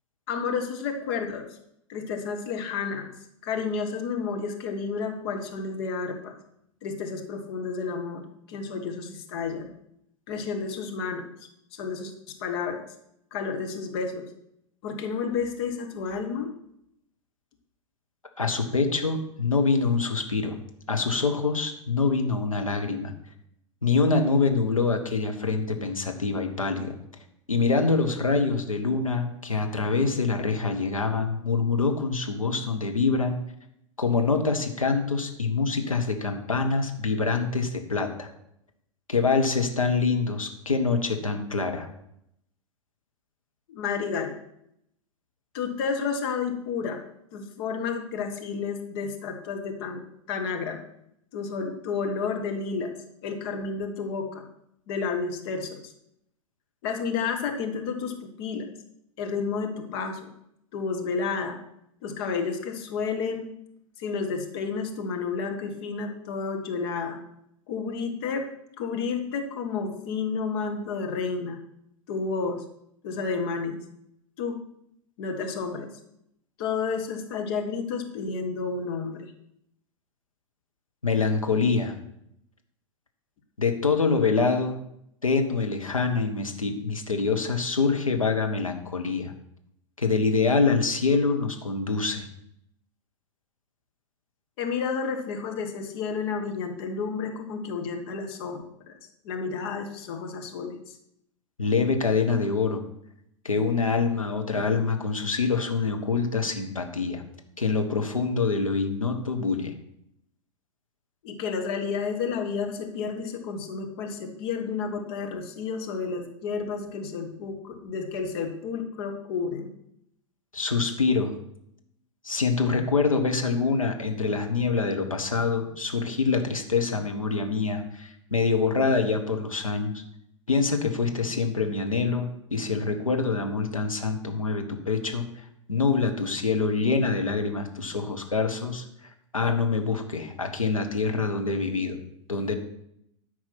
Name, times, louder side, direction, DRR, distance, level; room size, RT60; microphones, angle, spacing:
voice 1, 0.3-1.5 1.9-3.1 3.4-6.4 6.8-9.7 10.3-11.3 11.7-12.1 12.4-12.8 13.3-14.3 14.8-16.5 43.7-44.4 45.5-47.0 47.3-50.8 51.3-53.0 53.2-54.4 54.9-55.9 56.8-58.7 59.2-60.3 60.7-61.6 62.0-63.5 64.0-67.2 67.7-68.5 68.8-71.6 72.1-72.6 73.0-73.8 74.4-74.6 75.2-75.9 76.6-79.3 94.6-98.9 99.2-101.0 111.2-119.7, left 5 dB, 45° left, 4 dB, 1.5 m, -31 dB
voice 2, 18.4-20.6 20.9-23.1 23.8-26.9 27.5-33.4 34.0-38.3 39.1-41.9 81.0-81.9 83.6-84.8 85.2-89.3 90.0-92.3 101.6-102.8 103.4-107.2 107.6-109.7 120.5-121.4 122.2-129.9 130.5-142.0 142.3-142.5, left 4 dB, 85° left, 4 dB, 1.3 m, -25 dB
13.0 x 4.7 x 6.0 m, 0.76 s
figure-of-eight pair, 95°, 17 cm